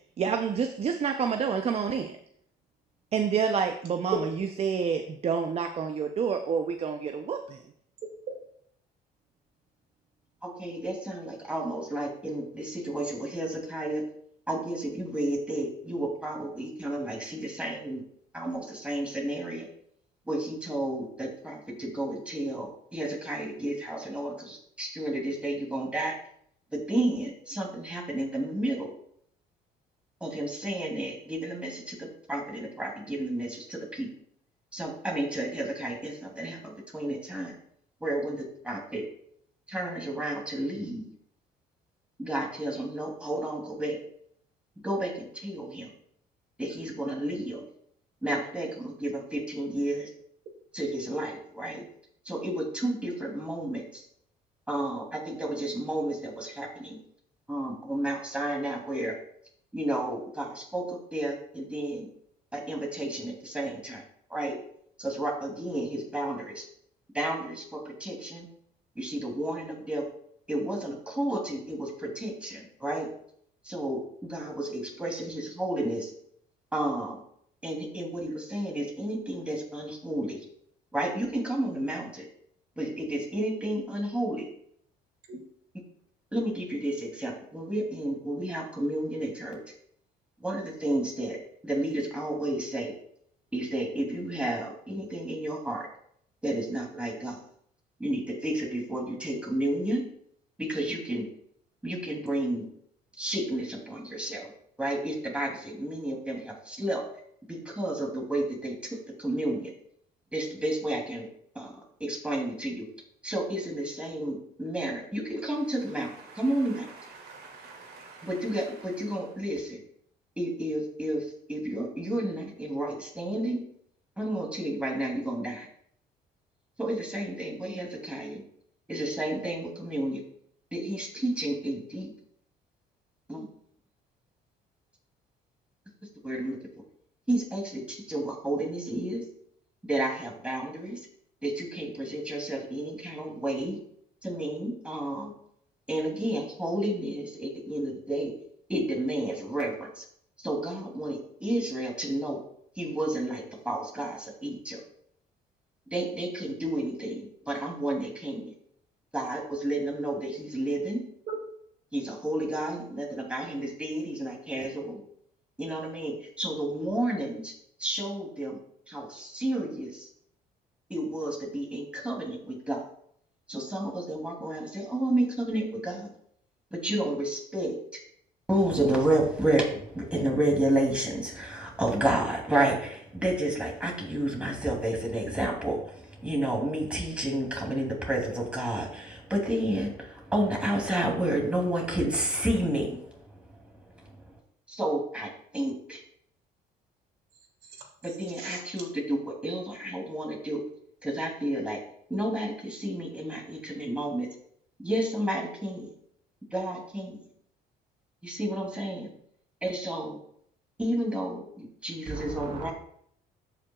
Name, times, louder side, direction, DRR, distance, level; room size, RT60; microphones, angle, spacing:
voice 1, 0.2-2.2 3.1-7.6, right 6 dB, 40° right, 7 dB, 0.6 m, -28 dB
voice 2, 10.4-14.0 14.5-18.0 18.3-19.7 20.3-26.1 26.7-28.9 30.2-34.1 34.7-37.6 38.0-39.0 39.7-41.1 42.2-44.0 44.8-45.9 46.6-47.6 48.2-50.1 50.7-51.8 52.2-54.0 54.7-57.0 57.5-59.2 59.7-62.1 62.5-64.0 64.3-64.6 65.0-66.6 67.1-68.5 68.9-70.0 70.5-73.1 73.6-76.1 76.7-77.2 77.6-80.4 80.9-82.2 82.8-84.5 86.3-89.6 90.4-91.4 91.6-92.9 93.5-95.9 96.4-97.4 98.0-100.0 100.6-101.3 101.8-102.7 103.2-104.5 104.8-107.0 107.5-108.8 109.2-109.7 110.3-111.3 111.5-111.7 112.0-112.8 113.2-116.9 118.2-119.8 120.4-123.6 124.2-125.7 126.8-128.4 128.9-130.2 130.7-132.1 133.3-133.5 136.2-136.6 137.3-139.3 139.9-141.1 141.4-143.8 144.2-145.3 145.9-148.3 148.7-150.0 150.4-152.4 152.7-154.8 155.9-158.5 159.1-161.0 161.9-165.0 165.6-167.5 167.8-168.6 168.9-170.1 170.9-172.8 173.5-176.1 176.7-177.8 178.5-194.4 194.7-196.0 198.0-200.6 201.0-201.8 202.1-204.3 204.8-205.9 206.5-207.2 208.2-209.1 209.6-210.2 210.8-212.7, right 1 dB, 5° right, -1 dB, 2.8 m, -31 dB
voice 3, 117.2-118.3 198.4-198.6 212.1-212.7, right 3 dB, 70° right, 1 dB, 2.3 m, -40 dB
13.5 x 5.8 x 2.4 m, 0.67 s
cardioid pair, 110°, 17 cm